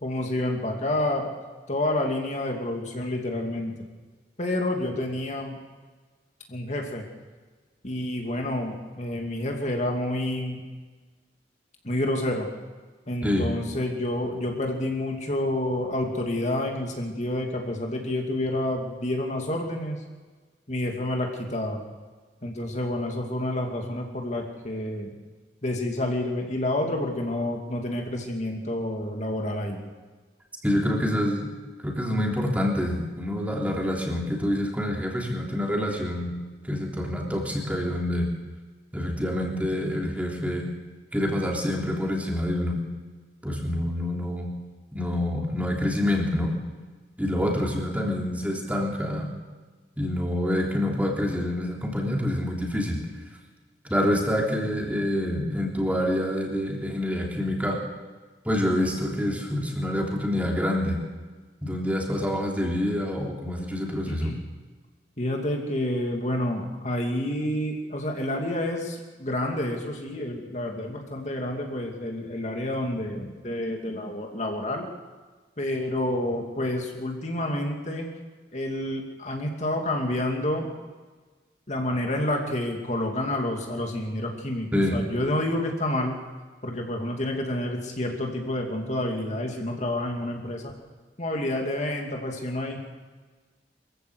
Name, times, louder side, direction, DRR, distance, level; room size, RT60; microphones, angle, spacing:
voice 1, 0.0-1.3 1.7-3.8 4.4-5.6 6.5-7.1 7.8-10.6 11.8-12.5 13.1-20.0 20.7-21.8 22.4-25.1 25.6-29.8 64.1-64.4 65.2-74.9 75.6-78.1 78.5-80.7 81.7-86.2 86.6-90.7 91.2-92.8, left 1 dB, 40° left, 1 dB, 2.5 m, -29 dB
voice 2, 30.6-31.5 31.8-36.3 36.6-38.3 38.9-40.6 41.1-42.8 43.4-44.5 44.9-46.5 47.2-49.3 50.0-53.0 53.9-57.8 58.4-61.0 61.6-64.4 84.7-85.0, left 1 dB, 10° right, -1 dB, 3.3 m, -26 dB
24.0 x 15.0 x 8.0 m, 1.4 s
head